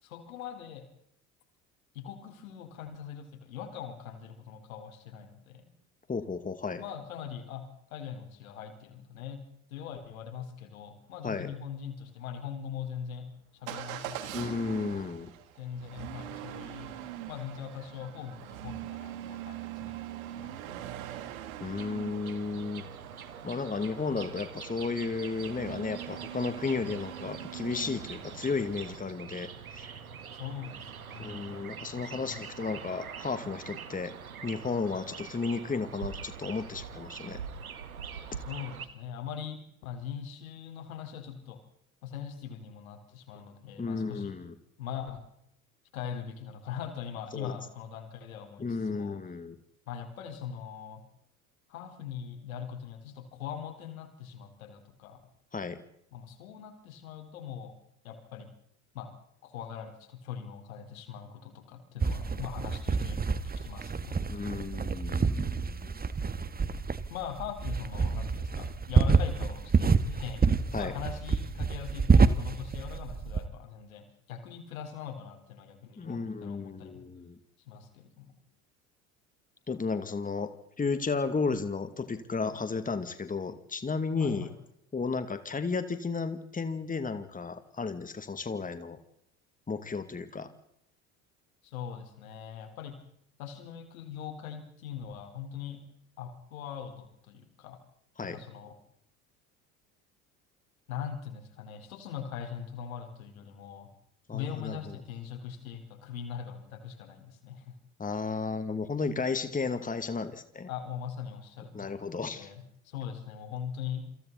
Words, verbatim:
そこまで異国風を感じさせるというか違和感を感じるほどの顔はしてないので、ほうほうほう、はい。まあかなりあ海外の血が入ってるんだねとは言われますけど、まあ全然日はい。本人として、まあ日本語も全然喋れますうーし、ん。全然まあそういうまあ全然私はホームの日本でいいと思いますね。うーん。まあなんか日本だとやっぱそういう目がね、やっぱ他の国よりなんか厳しいというか強いイメージがあるので、そうですようーん、なんかその話聞くとなんかハーフの人って日本はちょっと住みにくいのかなってちょっと思ってしまいましたね。そうですね。あまり、まあ、人種の話はちょっと、まあ、センシティブにもなってしまうので、うーまあ、少し、ん。まあ、控えるべきなのかなと今、今、こそうです。の段階では思うーいつつも、ん。まあ、やっぱりその、ハーフにであることによって、ちょっとこわもてになってしまったりだとか、はい。まあ、そうなってしまうと、もう、やっぱり、まあ、怖がられて、ちょっと距離を置かれてしまうこととかっていうのは、まあ、話としてよく聞きますね。うーん。まあ、ハーフでその、なんていうんですか、柔らかい顔をしてですね、まあ、はい。話しかけやすい、まあ、そのとして柔らかな人であれば、全然、逆にプラスなのかなっていうのは逆に日うー本にいたら思ったりもん。しますけれども。ちょっとなんかその、フューチャーゴールズのトピックから外れたんですけど、ちなみに、はいはい。こうなんかキャリア的な点でなんかあるんですか、その将来の目標というか。そうですね。やっぱり、私の行く業界っていうのは、本当にアップアウトというか、なんかはい。その、なんていうんですかね、一つの会社にとどまるというよりも、上をああ、目指してなるほど。転職していくか、クビになるかの二択しかないんですね。ああ、もう本当に外資系の会社なんですね。あ、もうまさにおっしゃる通りなるほど。で、そうですね、もう本当に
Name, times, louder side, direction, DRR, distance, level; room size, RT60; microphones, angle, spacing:
voice 1, 0.0-0.9 1.9-5.7 6.8-13.3 13.5-14.5 15.6-20.0 20.4-21.1 30.3-32.7 38.5-41.6 42.0-44.3 44.8-45.2 45.9-49.2 49.9-51.0 51.7-55.2 56.1-57.7 58.0-58.5 58.9-59.1 59.4-64.4 67.1-70.4 70.8-77.0 77.7-78.4 84.2-84.5 91.6-93.0 93.4-95.8 96.2-97.8 98.2-98.8 100.9-103.9 104.3-107.8 110.7-114.0, left 8 dB, 75° left, 6 dB, 4.3 m, -41 dB
voice 2, 6.1-6.8 11.2-11.5 14.3-15.3 21.6-22.9 23.4-30.0 31.2-34.1 34.4-37.4 43.8-44.5 47.3-47.6 48.6-49.6 55.5-55.8 64.3-65.9 70.7-70.9 76.0-77.4 79.7-80.5 80.8-84.5 84.9-89.0 89.7-90.5 98.2-98.4 104.3-105.0 108.0-110.7 111.7-112.5, left 4 dB, 20° left, 9 dB, 2.4 m, -33 dB
Motor vehicle (road) / Engine starting / Accelerating revving vroom, 13.7-29.0, right 13 dB, 70° right, 2.8 m, -43 dB
sound 1, 21.7-38.9, right 7 dB, 90° right, 1.9 m, -44 dB
sound 2, 62.0-73.4, right 4 dB, 20° right, 1.7 m, -27 dB
28.5 x 27.0 x 4.1 m, 0.75 s
hypercardioid pair, 65°, 41 cm